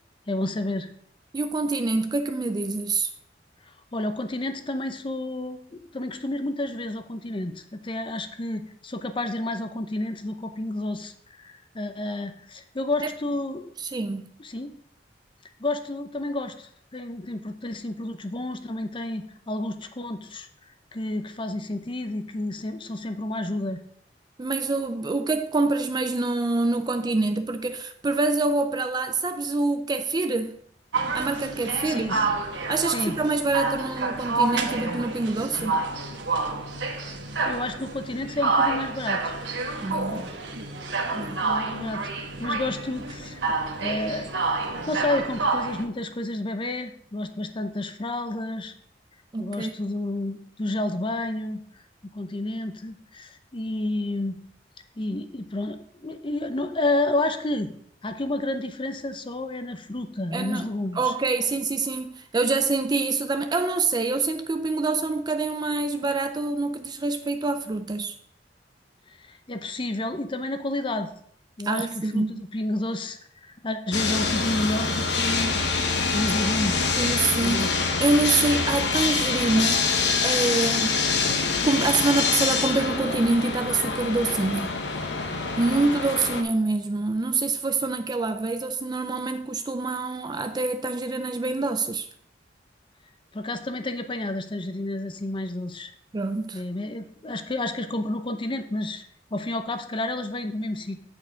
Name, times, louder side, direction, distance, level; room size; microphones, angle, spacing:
voice 1, 0.3-0.9 3.6-13.7 14.4-14.7 15.6-20.5 20.9-23.8 31.8-32.3 32.9-33.2 37.4-39.3 41.1-43.4 43.8-44.3 44.9-48.7 49.4-51.6 52.1-54.4 55.0-57.7 58.0-61.1 69.1-71.1 71.6-76.9 77.4-77.7 93.3-95.9 96.5-99.0 99.3-101.0, left 2 dB, 30° left, 0.7 m, -30 dB
voice 2, 1.3-3.1 13.9-14.3 24.4-30.6 31.1-32.2 32.7-35.8 39.8-40.3 41.1-41.4 49.3-49.7 60.3-60.7 60.9-68.1 71.6-72.4 77.0-77.7 78.0-79.9 80.2-81.0 81.6-84.8 85.6-92.1 96.1-96.6, right 3 dB, 25° right, 0.4 m, -26 dB
sound 1, 30.9-45.8, right 3 dB, 85° right, 1.1 m, -28 dB
sound 2, 73.9-86.4, left 4 dB, 75° left, 1.0 m, -25 dB
8.4 x 4.8 x 5.0 m
head